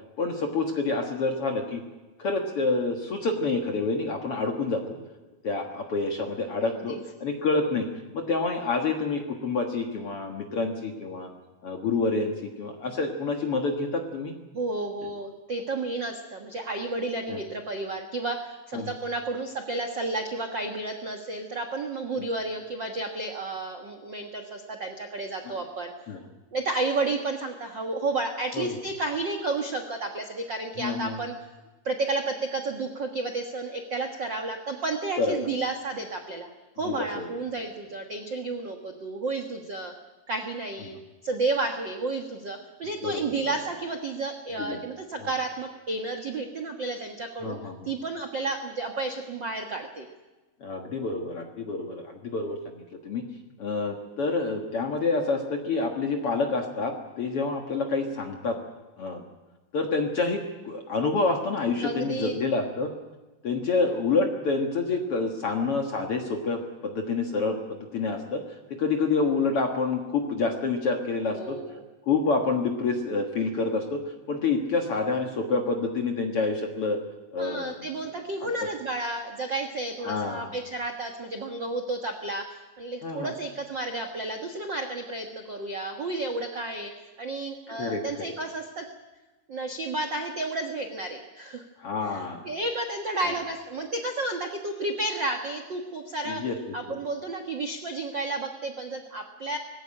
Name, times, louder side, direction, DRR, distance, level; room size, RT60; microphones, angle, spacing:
voice 1, 0.2-1.8 2.2-5.0 5.4-7.9 8.1-11.3 11.6-14.3 15.0-15.1 17.3-17.4 18.7-18.9 25.4-25.5 26.1-26.2 28.5-28.8 30.8-31.2 35.2-35.5 36.8-37.3 43.0-43.2 44.6-44.8 45.2-45.3 47.4-47.9 50.6-53.2 53.6-58.6 59.0-59.2 59.7-62.9 63.4-71.6 72.0-74.0 74.3-77.0 77.3-77.9 78.4-78.5 80.0-80.5 83.0-83.3 87.7-88.0 91.8-92.5 96.2-96.6 96.9-97.0, left 3 dB, 55° left, 3 dB, 1.8 m, -28 dB
voice 2, 14.5-25.9 26.5-31.3 31.8-36.5 36.8-39.9 40.3-41.0 41.2-47.6 47.8-50.1 61.8-62.3 71.3-71.8 77.4-88.8 89.5-91.6 92.0-96.4 96.7-99.6, right 2 dB, 60° right, 4 dB, 1.2 m, -32 dB
19.5 x 16.5 x 10.0 m, 1.2 s
omnidirectional pair, 4.5 m